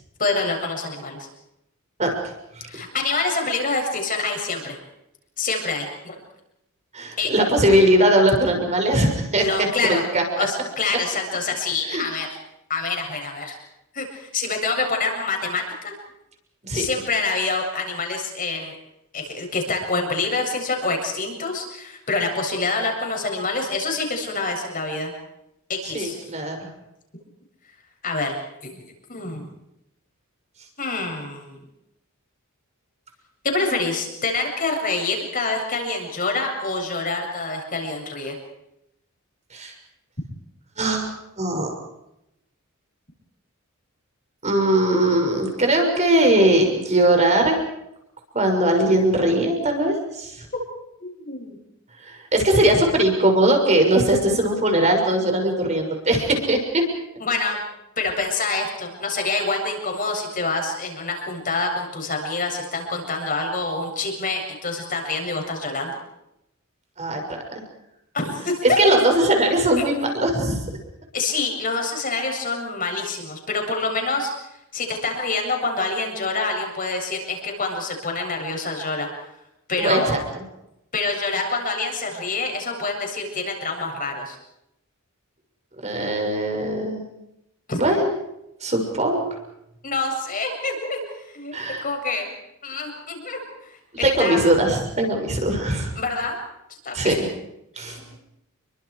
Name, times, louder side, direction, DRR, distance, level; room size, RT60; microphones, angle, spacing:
voice 1, 0.2-1.3 2.7-4.8 5.4-6.2 7.2-7.3 9.4-10.0 10.4-12.3 12.7-13.6 13.9-15.9 16.7-18.8 19.1-25.1 25.7-26.2 28.0-28.4 28.6-28.8 29.1-29.5 30.8-31.6 33.4-38.4 51.0-51.6 57.2-57.6 58.0-66.0 68.1-68.8 71.1-74.5 74.7-79.1 79.7-80.1 80.9-84.4 87.7-87.8 89.8-91.0 91.3-92.3 92.6-93.4 94.0-94.4 96.0-96.4 96.8-97.1, left 3 dB, 40° left, 2 dB, 7.7 m, -26 dB
voice 2, 6.9-9.4 9.8-10.2 11.9-12.0 16.6-16.9 25.9-26.7 39.5-39.7 40.8-41.1 41.4-41.7 44.4-47.6 48.3-50.5 52.1-56.8 67.0-67.4 68.6-70.7 79.8-80.2 85.8-87.1 87.7-88.1 88.6-89.3 91.5-91.8 94.0-95.9 96.9-97.2 97.8-98.0, right 1 dB, 30° right, 3 dB, 6.5 m, -20 dB
29.5 x 24.5 x 4.9 m, 0.82 s
head